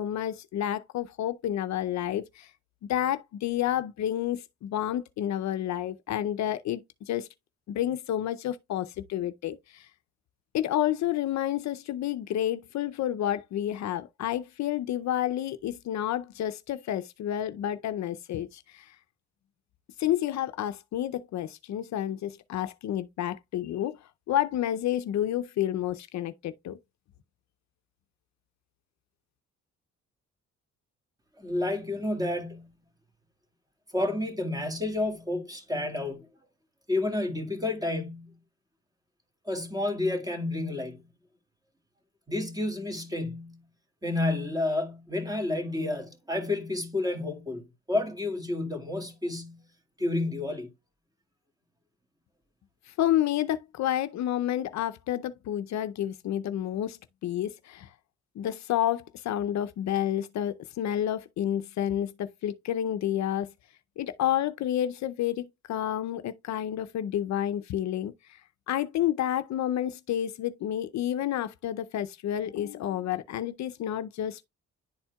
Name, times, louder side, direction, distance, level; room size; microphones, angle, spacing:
voice 1, 0.0-2.5 2.9-6.8 7.1-7.3 7.7-9.9 10.5-19.0 20.0-26.8 52.9-57.9 58.4-63.5 64.0-68.4 68.7-74.4, left 11 dB, 65° left, 0.6 m, -30 dB
voice 2, 31.4-32.7 33.9-36.3 36.9-38.3 39.5-41.0 42.3-43.6 44.0-49.6 50.0-50.7, left 2 dB, 10° right, 2.0 m, -30 dB
11.0 x 4.3 x 2.2 m
cardioid pair, 90°, 30 cm